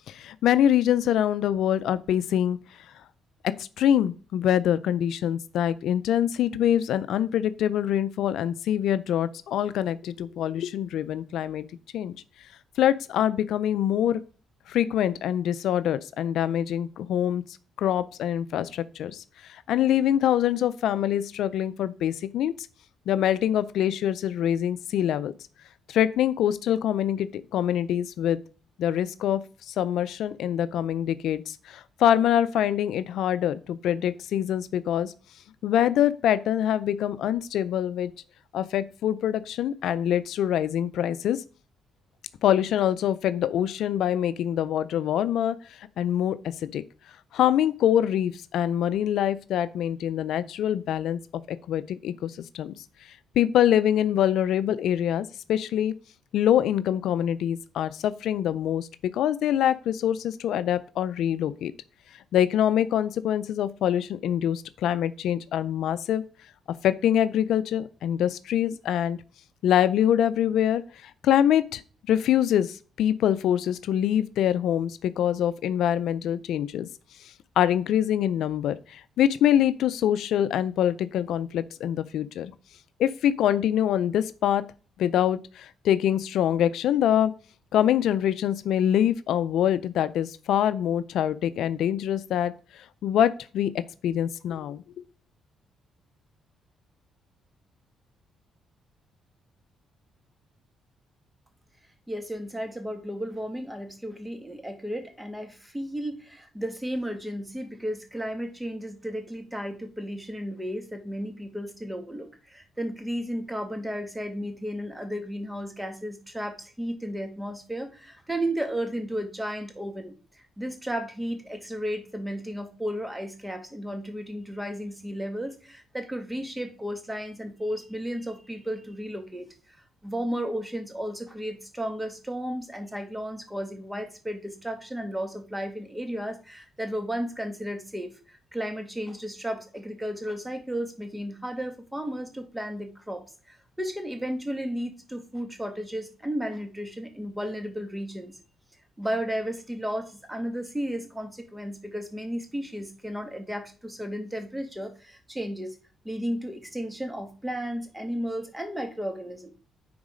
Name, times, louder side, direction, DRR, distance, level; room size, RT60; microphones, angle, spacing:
voice 1, 0.1-2.6 3.6-11.6 11.9-12.2 12.8-14.2 14.7-17.4 17.8-22.5 23.1-25.3 25.9-28.4 28.8-35.1 35.6-38.1 38.5-41.4 42.4-46.8 47.3-52.7 53.4-55.9 56.3-61.7 62.3-66.2 66.8-69.2 69.6-71.8 72.1-76.9 77.6-82.5 83.0-84.6 85.0-87.3 87.7-92.5 93.0-94.8, left 10 dB, 80° left, 14 dB, 0.4 m, -25 dB
voice 2, 102.1-120.2 120.6-129.5 130.0-148.3 149.0-155.8 156.1-159.5, equal, 10° right, 6 dB, 1.7 m, -33 dB
9.5 x 4.0 x 5.0 m, 0.37 s
cardioid pair, 90°, 0 cm